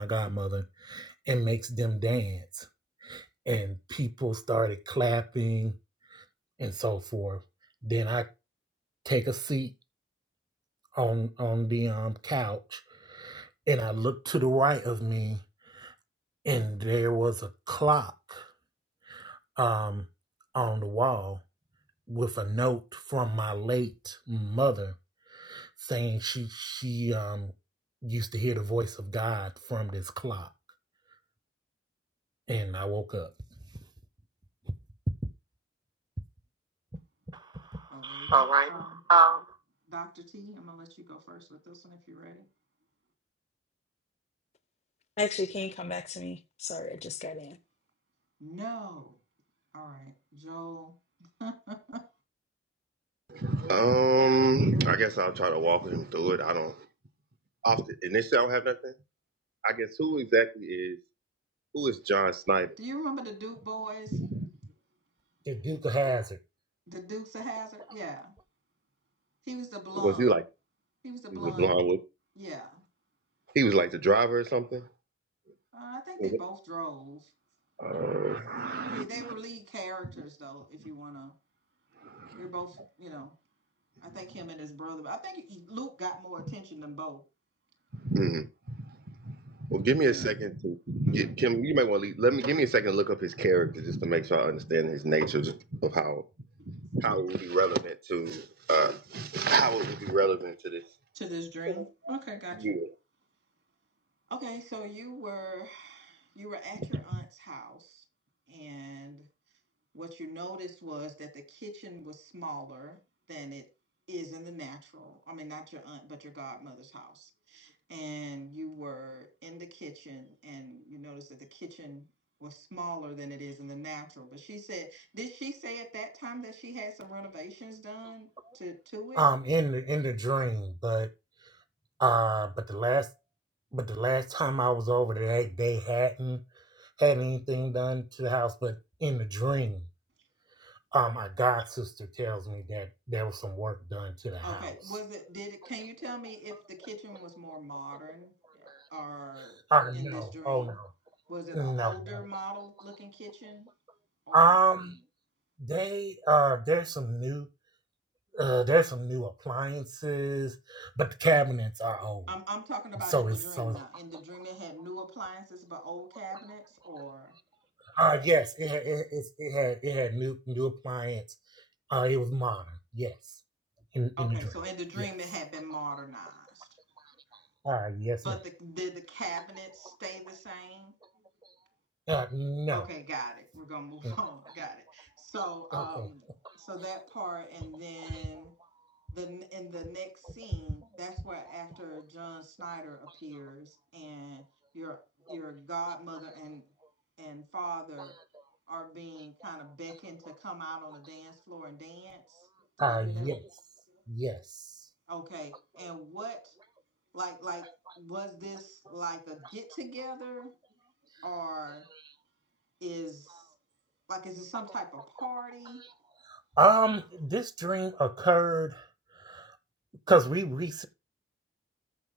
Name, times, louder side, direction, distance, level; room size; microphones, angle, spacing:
voice 1, 0.0-2.7 3.0-5.7 6.1-6.2 6.6-7.4 7.8-8.3 9.1-9.7 10.9-15.4 15.7-15.9 16.4-18.5 19.1-20.0 20.5-21.4 22.1-24.9 25.3-27.5 28.0-30.5 32.5-33.3 37.3-39.6 65.5-66.4 129.2-131.1 132.0-133.1 133.7-136.4 137.0-139.8 140.9-144.6 148.7-148.8 149.7-150.9 151.5-151.9 154.3-155.0 155.6-157.5 158.3-162.3 163.1-163.8 167.9-171.2 171.9-172.6 172.9-173.1 173.9-174.5 175.0-175.1 177.6-178.3 182.1-182.8 184.0-184.2 185.7-186.1 188.1-188.3 199.4-199.5 202.8-203.4 204.1-204.4 216.3-218.8 219.2-219.5 220.1-220.9, right 2 dB, 25° right, 0.6 m, -28 dB
voice 2, 37.9-38.3 38.7-38.9 39.9-42.4 48.4-49.1 49.7-50.9 51.4-52.0 62.8-64.1 66.9-68.3 69.5-70.3 71.0-71.7 72.4-72.8 75.7-77.2 78.6-81.3 82.4-83.3 84.0-87.2 90.0-90.3 91.1-91.3 101.1-102.7 104.3-108.0 108.5-109.2 109.9-113.0 113.3-113.6 114.1-122.1 122.4-128.3 128.5-129.2 144.4-149.6 149.9-150.8 151.3-153.7 154.3-154.6 162.3-167.3 174.2-176.7 178.2-180.9 182.7-186.2 186.6-188.5 189.1-194.4 194.7-195.0 195.3-196.6 197.2-198.1 198.7-202.2 202.8-203.3 205.1-206.5 207.1-207.6 208.0-210.5 211.2-211.8 212.8-213.4 214.1-215.8, right 2 dB, 80° right, 3.0 m, -41 dB
voice 3, 45.2-47.6, left 3 dB, 40° left, 0.6 m, -34 dB
voice 4, 53.3-56.9 57.6-58.9 59.6-61.0 61.7-62.8 64.1-64.5 69.9-70.4 71.3-72.0 73.5-74.9 76.2-76.4 77.8-79.3 80.8-80.9 82.0-82.5 84.0-84.2 87.9-96.2 96.7-100.9 101.7-102.2 102.5-102.9 106.7-106.9, right 3 dB, 55° right, 0.8 m, -27 dB
14.0 x 5.5 x 3.7 m
head